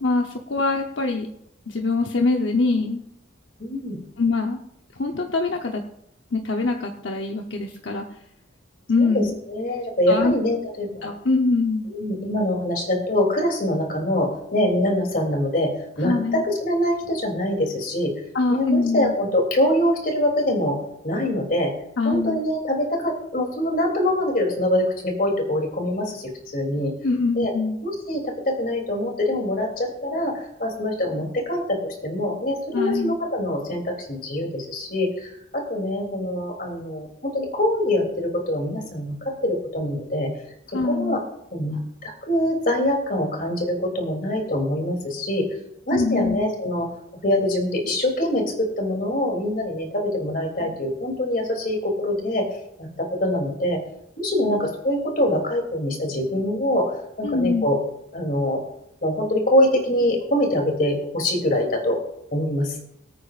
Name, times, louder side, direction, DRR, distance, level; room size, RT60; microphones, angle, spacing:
voice 1, 0.0-1.3 1.7-3.0 4.2-4.6 5.0-5.8 6.3-8.0 8.9-9.3 10.1-10.3 11.0-11.9 16.0-16.4 18.3-19.1 22.0-22.4 27.0-27.8 32.7-33.2 40.7-41.2 45.9-46.4 57.2-57.7, left 3 dB, 75° left, 2 dB, 0.9 m, -23 dB
voice 2, 3.6-4.0 9.0-11.1 11.9-15.7 16.0-18.1 18.5-20.8 21.0-21.7 22.0-26.9 27.4-27.5 27.8-40.3 40.8-41.2 41.5-45.5 45.9-46.9 47.2-52.5 52.8-53.8 54.2-57.8 58.1-58.6 59.0-62.0 62.3-62.7, left 1 dB, 45° left, 2 dB, 3.1 m, -24 dB
23.5 x 9.1 x 2.5 m, 0.77 s
head